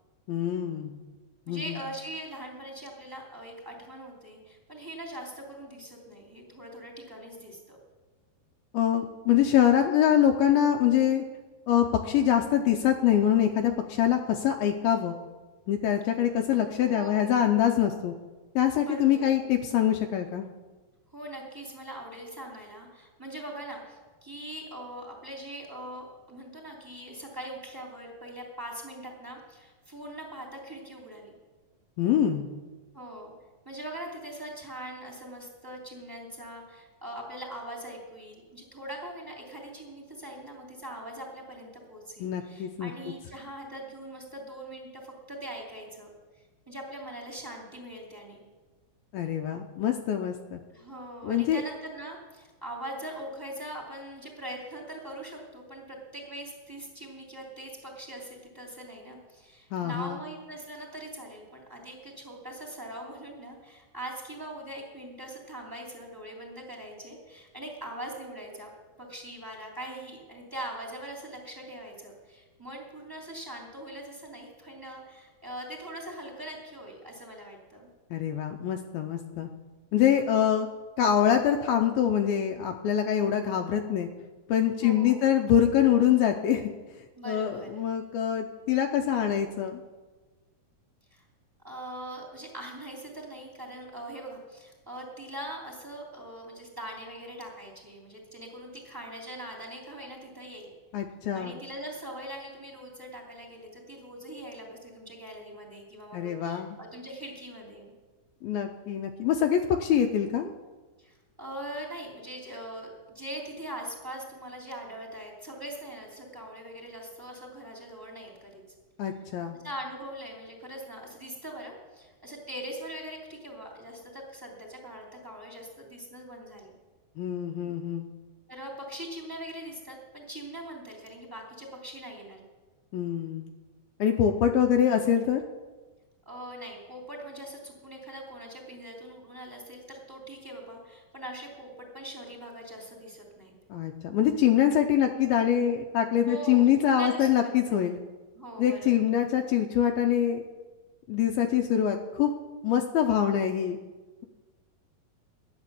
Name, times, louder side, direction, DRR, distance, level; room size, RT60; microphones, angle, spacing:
voice 1, 0.3-1.0 1.5-1.8 8.7-11.2 11.7-15.1 15.7-18.1 18.6-20.5 32.0-32.5 42.2-42.9 49.1-50.6 51.2-51.6 59.7-60.2 78.1-79.5 79.9-80.7 81.0-84.1 84.5-86.6 87.3-89.8 100.9-101.6 106.1-106.8 108.4-110.5 119.0-119.6 127.2-128.1 132.9-133.5 134.0-135.4 143.7-148.0 148.6-150.4 151.1-152.3 152.6-153.8, left 10 dB, 80° left, 4 dB, 2.3 m, -24 dB
voice 2, 1.5-7.8 16.8-17.3 18.8-19.4 21.1-31.3 32.9-33.3 33.6-46.1 46.4-48.5 50.7-68.7 69.0-77.9 84.8-85.3 87.1-87.8 91.1-91.2 91.6-100.7 101.3-107.9 111.0-118.6 119.6-126.7 128.5-132.4 136.3-143.5 146.2-147.5 148.3-149.1, right 1 dB, 5° right, -2 dB, 2.1 m, -42 dB
12.5 x 9.6 x 6.9 m, 1.3 s
omnidirectional pair, 4.6 m